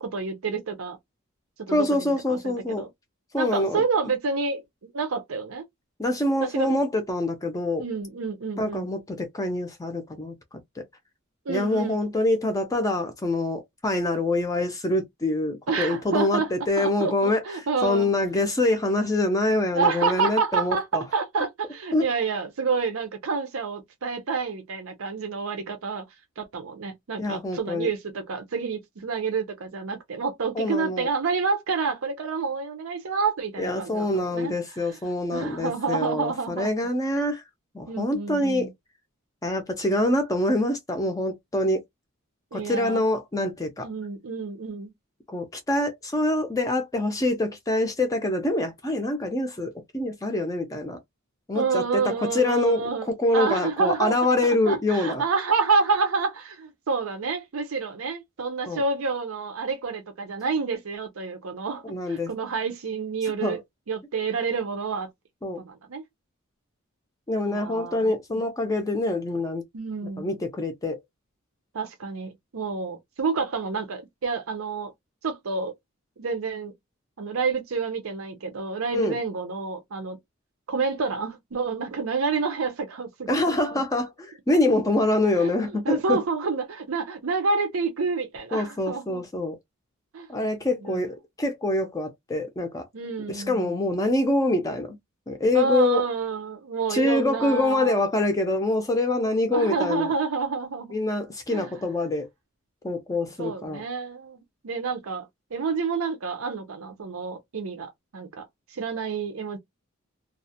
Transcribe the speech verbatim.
ことを言ってる人がちょっとそうそうそうそうそう。なんかそういうのは別になかったよね。私もそう思ってたんだけど、なんかもっとでっかいニュースあるかなとかって。いやもう本当にただただそのファイナルをお祝いするっていうことにとどまっててもうごめん、そんな下水話じゃないわよね、ごめんねって思った。いやいやすごいなんか感謝を伝えたいみたいな感じの終わり方だったもんね。なんかそのニュースとか次につなげるとかじゃなくて、もっと大きくなって頑張りますからこれからも応援お願いしますみたいな、ね。いやそうなんですよそうなんですよ。それがねもう本当に、うんうんやっぱ違うなと思いました。もう本当にこちらのなんていうか、うんうんうん、こう期待そうであってほしいと期待してたけど、でもやっぱりなんかニュース大きいニュースあるよねみたいな思っちゃってたこちらの心がこう現れるような。そうだね、むしろねそんな商業のあれこれとかじゃないんですよというこのこの配信によるよって得られるものはっていうことなんだね。でもね、本当にそのおかげでね、みんななんか見てくれて、うん。確かに、もうすごかったもん。なんか、いや、あの、ちょっと全然、あのライブ中は見てないけど、ライブ前後の、うん、あのコメント欄のなんか流れの速さがすごい。目にも止まらぬよね。そうそうなな、流れていくみたいな。そうそうそうそう。あれ結構、うん、結構よくあって、なんか、うん、しかももう何語みたいな。英語、中国語までわかるけど、もうそれは何語みたいな。みんな好きな言葉で投稿するから。ね、で、なんか、絵文字もなんかあんのかな、その意味が。なんか、知らない絵文字、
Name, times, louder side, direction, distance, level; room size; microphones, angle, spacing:
voice 1, 0.0-1.0 1.6-2.9 3.3-4.6 4.9-5.6 6.4-6.7 7.8-8.9 11.5-11.9 15.7-18.1 19.7-26.0 26.4-34.5 34.8-34.9 35.3-36.7 37.9-38.7 42.5-43.0 43.8-44.9 51.5-54.2 54.7-63.6 63.9-65.1 65.6-66.0 67.3-68.5 69.7-70.3 71.7-74.9 75.2-75.7 76.2-76.7 77.2-80.2 80.7-83.4 83.7-83.8 85.3-89.2 90.1-90.3 90.8-91.0 92.9-93.7 95.5-98.0 99.5-100.9 101.5-101.8 103.4-105.3 105.5-108.4 108.7-109.6, right 4 dB, 85° right, 0.6 m, -28 dB
voice 2, 1.7-2.9 3.3-3.8 6.0-7.8 8.6-10.3 10.8-10.9 11.5-17.4 17.8-21.0 21.9-22.1 27.2-27.9 30.6-31.1 33.6-37.4 37.7-38.7 39.4-41.8 42.5-43.9 45.3-51.0 51.5-55.2 58.7-58.8 61.9-62.3 63.2-63.6 65.4-65.6 67.3-69.6 70.2-71.0 78.9-79.2 83.3-86.2 88.5-89.6 90.3-92.9 93.3-95.0 95.3-96.1 96.9-100.1 100.9-102.3 102.8-103.8, left 2 dB, 15° left, 0.4 m, -25 dB
2.3 x 2.0 x 2.7 m
head